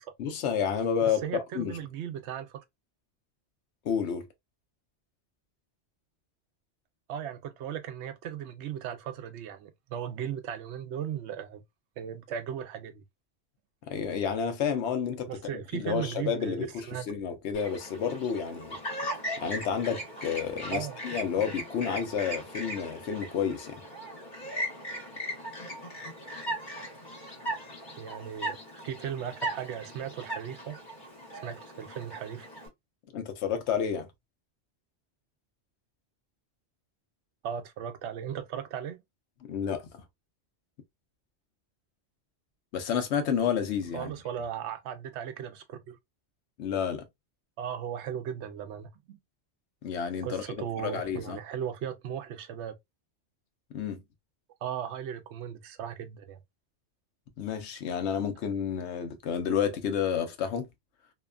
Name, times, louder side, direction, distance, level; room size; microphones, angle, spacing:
voice 1, 0.2-1.7 3.8-4.3 13.9-15.3 15.7-18.8 19.4-23.8 33.1-34.1 39.4-40.0 42.7-44.1 46.6-47.1 49.8-50.4 50.8-51.4 53.7-54.0 57.4-60.7, left 7 dB, 80° left, 0.9 m, -30 dB
voice 2, 1.0-2.6 7.1-11.6 12.0-13.0 15.3-17.1 20.7-21.0 28.0-30.8 31.3-32.5 37.4-39.0 43.9-46.0 47.6-49.2 50.2-52.7 54.6-56.4, right 9 dB, 80° right, 0.9 m, -37 dB
Chirp tweet, 17.5-32.7, right 1 dB, 45° left, 1.3 m, -38 dB
2.8 x 2.2 x 2.3 m
omnidirectional pair, 1.1 m